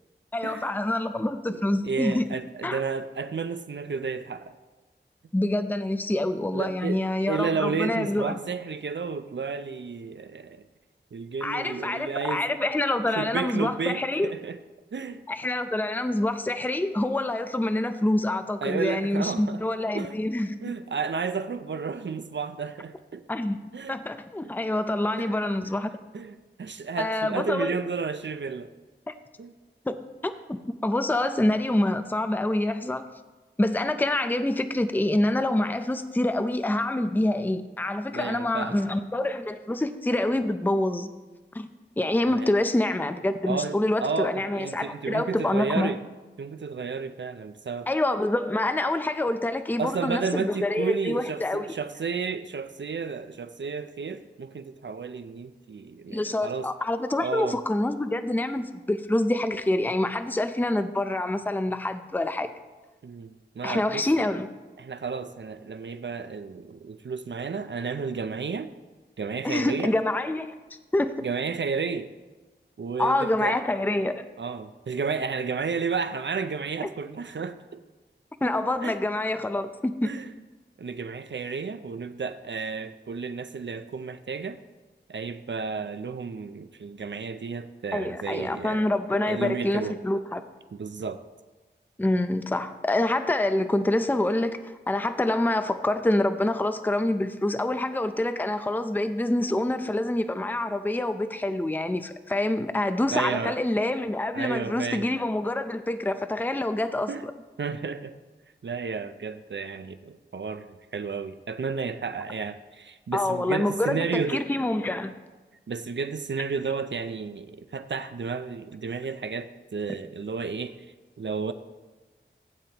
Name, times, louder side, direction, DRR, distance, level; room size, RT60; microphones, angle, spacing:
voice 1, 0.3-2.3 2.6-2.8 5.3-8.4 11.4-14.3 15.3-20.7 23.3-25.9 27.0-27.8 29.1-29.2 29.9-30.0 30.2-33.0 33.6-41.1 41.5-41.7 42.0-45.9 47.9-51.7 56.1-62.5 63.6-64.5 69.4-70.5 70.9-71.2 73.0-74.3 78.4-80.1 87.9-90.5 92.0-107.3 113.1-115.1, left 1 dB, 10° left, 9 dB, 0.5 m, -26 dB
voice 2, 1.5-4.6 6.5-10.7 11.1-12.4 13.2-14.6 14.9-15.2 18.6-19.6 19.9-20.2 20.6-23.2 23.7-24.0 25.2-25.4 26.1-28.7 29.4-29.5 38.1-38.8 42.3-42.5 43.4-46.0 46.4-47.9 49.8-56.7 57.2-57.6 63.0-64.3 64.8-68.7 69.2-69.9 71.2-72.1 72.8-73.8 74.4-77.8 78.8-79.0 80.0-80.3 80.8-84.6 85.1-88.9 89.2-90.0 90.7-91.2 103.1-103.6 104.3-105.1 107.1-107.2 107.6-108.1 108.6-114.4 115.7-120.7 121.2-121.5, right 5 dB, 70° right, 11 dB, 0.5 m, -32 dB
16.0 x 8.8 x 2.9 m, 1.2 s
wide cardioid pair, 70°, 19 cm